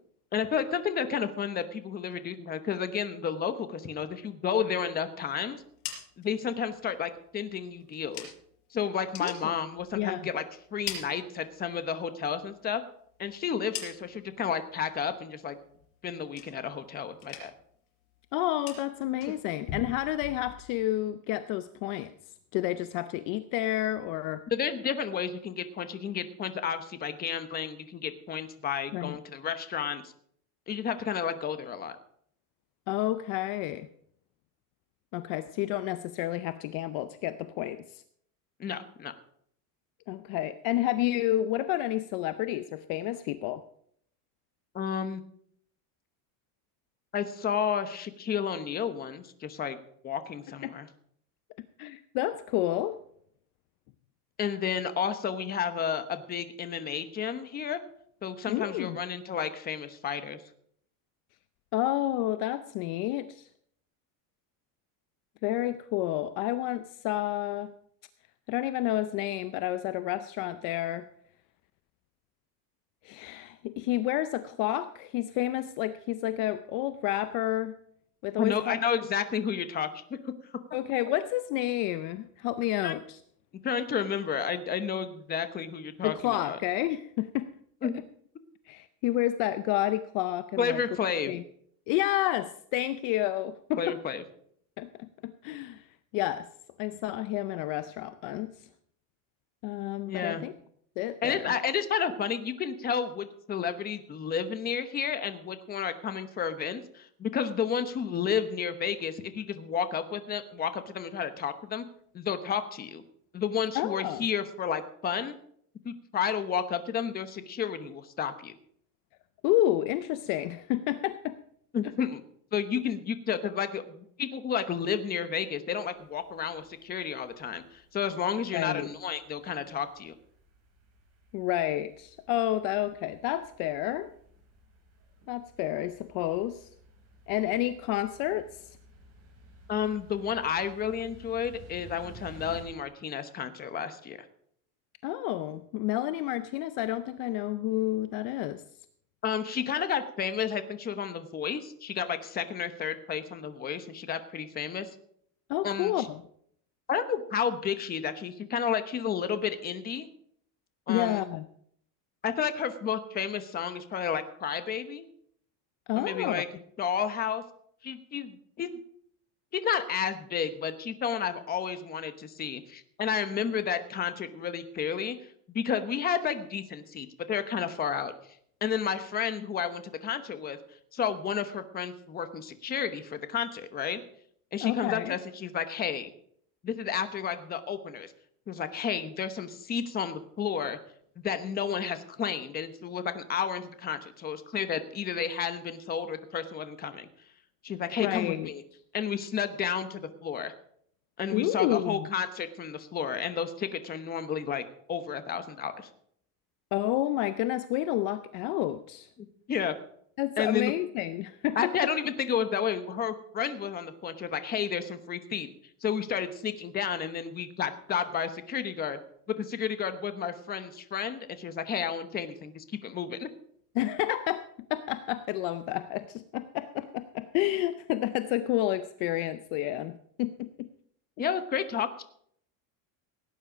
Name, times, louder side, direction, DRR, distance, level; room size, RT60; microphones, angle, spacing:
voice 1, 0.3-5.6 6.2-8.3 8.7-10.4 10.7-12.8 13.2-15.6 16.0-17.5 24.5-30.0 30.7-31.9 38.6-39.1 44.7-45.2 47.1-49.8 50.0-50.9 54.4-57.8 58.2-60.4 78.4-80.3 82.8-83.0 83.6-86.6 87.8-87.9 90.6-91.3 93.8-94.2 100.1-100.4 101.2-111.8 112.1-113.0 113.3-115.3 115.8-118.5 121.7-122.2 122.5-130.1 139.7-144.2 149.2-154.9 155.6-156.1 156.9-160.1 160.9-161.3 162.2-165.1 166.0-166.5 166.8-167.4 167.8-168.7 169.5-175.2 175.5-178.1 178.6-180.6 180.9-184.0 184.5-186.1 186.6-188.1 188.5-190.8 191.2-197.0 197.6-198.6 198.9-200.5 201.2-205.9 209.5-209.7 210.4-210.7 211.6-215.5 215.8-219.0 219.4-223.3 231.2-232.0, left 8 dB, 20° left, 11 dB, 0.9 m, -31 dB
sound 1, 5.5-8.6 8.9-10.3 10.6-11.9 12.2-14.4 14.7-15.2 15.6-16.9 17.1-17.8 18.0-20.9, left 9 dB, 85° left, 5.0 m, -44 dB
voice 2, 9.2-9.5 9.9-10.2 18.3-22.1 22.5-24.4 28.9-29.2 32.9-33.9 35.1-38.0 40.1-43.6 50.6-50.7 51.8-53.0 58.5-59.0 61.7-63.5 65.4-67.7 68.5-71.0 73.0-77.7 78.2-78.8 80.7-83.2 86.0-87.5 88.7-90.8 91.3-91.4 91.9-94.0 94.8-95.8 96.1-96.5 96.8-98.5 99.6-100.5 101.0-101.5 113.7-114.3 119.4-121.4 128.5-128.9 131.3-134.1 135.3-136.7 137.3-138.7 145.0-148.6 155.5-156.2 160.9-161.5 165.9-166.4 184.6-185.2 198.0-198.5 201.3-202.1 206.7-209.1 210.2-211.9 223.8-230.7, left 15 dB, 50° left, 13 dB, 0.6 m, -30 dB
sound 2, 126.0-142.6, right 2 dB, 35° right, 4.5 m, -54 dB
17.5 x 9.7 x 5.0 m, 0.66 s
cardioid pair, 165°, 44 cm